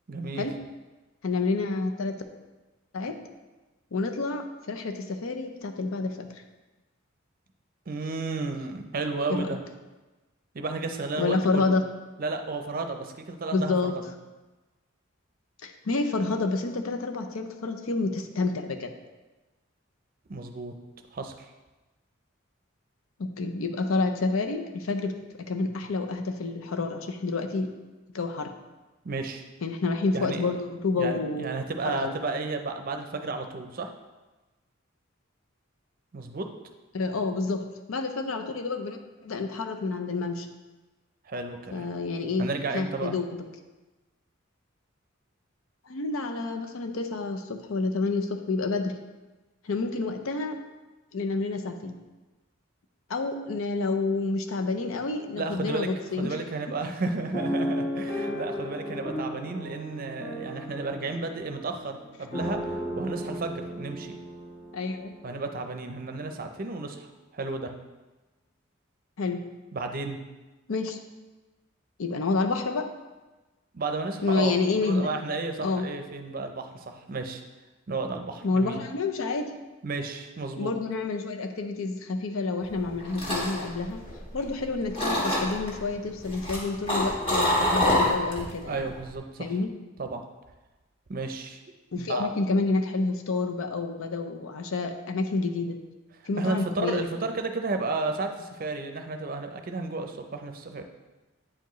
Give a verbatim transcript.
جميل. حلو، هنعمل لنا ثلاث ساعات ونطلع في رحلة السفاري بتاعت اللي بعد الفجر. امم حلو ايه قوي ده. رأيك؟ يبقى احنا كده استغلنا ولا الوقت كله. فرهضة؟ لا لا، هو فرهده بس كده كده طلع دهب بالظبط. فرهده. ما هي فرهضة، بس انت تلات اربع ايام تفرهد فيهم وتستمتع بجد. مظبوط حصل. اوكي، يبقى طلعت سفاري الفجر بتبقى كمان احلى واهدى في الحرارة، عشان احنا دلوقتي الجو حر. ماشي. يعني احنا رايحين في وقت يعني برضه رطوبة يعني يعني هتبقى وحر. هتبقى ايه بع- بعد الفجر على طول صح؟ مظبوط. اه آه، بالظبط، بعد الفجر على طول يا دوبك بنبدأ نتحرك من عند الممشى. حلو الكلام. فيعني ايه، هنرجع امتى ها يا بقى؟ دوبك هنرجع على مثلا تسعة الصبح ولا تمانية الصبح، بيبقى بدري. احنا ممكن وقتها ننام لنا ساعتين، او ن- لو مش تعبانين قوي لا ناخد خدي لنا بالك خدي غطسين. بالك هنبقى لا خدي بالك هنبقى تعبانين لان يعني احنا هنبقى راجعين بدري متاخر قبلها، وهنصحى الفجر نمشي، ايوه. وهنبقى تعبانين. هننام لنا ساعتين ونصحى. حلو ده. حلو. بعدين ماشي، يبقى نقعد على البحر بقى. بعد ما نصحى إنه يعني اه ايه نبدأ. احنا ايه صح، ايه اه، فين بقى البحر صح، ماشي. نقعد على البحر ما هو البحر جميل. هنمشي عادي. ماشي برضه مظبوط. نعمل شوية اكتيفيتيز خفيفة لو احنا ما عملناهاش في اليوم اللي قبلها. برضه حلو انك انت تستخدمه شوية تفصل، مش لازم طول الوقت تبقى قوي كده ايوه يعني. بالظبط صح. فاهمني؟ طبعا. ماشي. وفي اماكن كمان هناك حلو، فطار بقى وغدا وعشاء، اماكن جديدة، في احنا مطاعم الفطار كتير. الفطار كده كده هيبقى ساعة السفاري، لان احنا هتبقى هنبقى اكيد هنجوع الصبح واحنا في السفاري.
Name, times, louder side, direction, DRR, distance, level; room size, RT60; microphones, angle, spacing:
voice 1, 0.1-0.5 7.9-9.6 10.5-11.8 12.2-14.0 20.3-20.7 21.1-21.5 29.0-29.5 30.1-30.4 30.9-33.9 36.1-36.5 41.2-41.9 42.4-43.1 55.4-55.9 56.2-64.2 65.2-67.7 69.7-70.2 73.7-74.5 74.8-77.4 77.9-78.8 79.8-80.7 88.7-89.5 90.0-90.2 91.1-91.6 91.9-92.3 96.4-100.8, right 3 dB, 45° right, 6 dB, 0.5 m, -32 dB
voice 2, 1.2-2.1 2.9-3.2 3.9-6.4 9.4-9.6 11.2-11.8 13.5-13.9 15.6-18.9 23.2-25.1 25.5-27.7 28.1-28.5 29.6-31.6 31.8-32.1 36.9-40.5 41.7-42.5 42.7-43.4 45.9-48.9 49.6-50.5 51.1-52.0 53.1-56.4 64.7-65.1 69.2-69.4 70.7-71.0 72.0-72.9 74.2-75.1 75.6-75.9 78.4-79.5 80.6-84.0 84.3-88.9 89.4-89.7 91.9-95.8 96.3-97.1, left 3 dB, 85° left, 6 dB, 0.6 m, -29 dB
sound 1, 57.3-65.4 66.0-66.1 66.4-66.7, equal, 45° left, 1.3 m, -35 dB
sound 2, 82.7-84.6 84.9-85.7 86.2-88.5 88.8-89.2, left 1 dB, 25° left, 1.4 m, -26 dB
8.7 x 4.6 x 3.1 m, 1.2 s
head